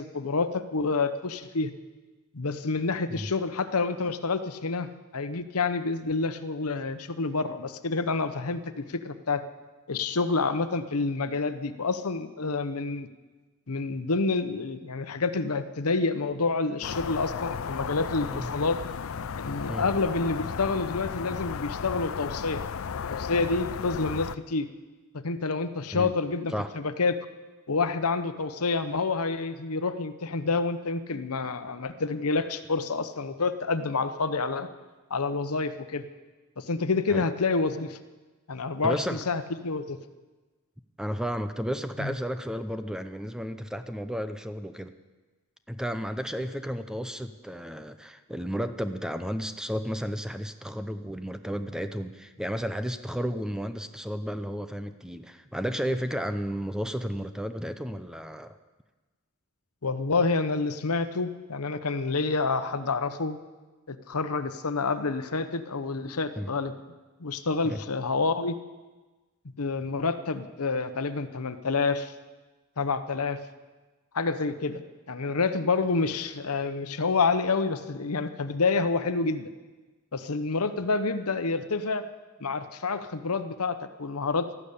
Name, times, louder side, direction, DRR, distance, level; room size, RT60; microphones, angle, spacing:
voice 1, 0.0-1.7 2.3-9.4 9.9-13.1 13.7-18.8 19.4-22.6 23.1-24.7 25.1-27.2 27.7-34.7 35.1-36.0 36.6-38.0 38.5-40.0 42.0-42.1 59.8-63.4 63.9-66.7 67.2-68.5 69.6-72.1 72.8-73.4 74.1-74.8 75.1-79.5 80.1-82.1 82.4-84.6, left 4 dB, 80° left, 10 dB, 0.9 m, -28 dB
sound 1, 16.8-24.4, left 6 dB, 65° left, 0.5 m, -34 dB
voice 2, 38.8-39.2 41.0-44.9 45.7-58.6 66.4-66.5 67.6-67.8, equal, 5° right, 9 dB, 0.6 m, -33 dB
13.5 x 12.0 x 8.6 m, 1.2 s
head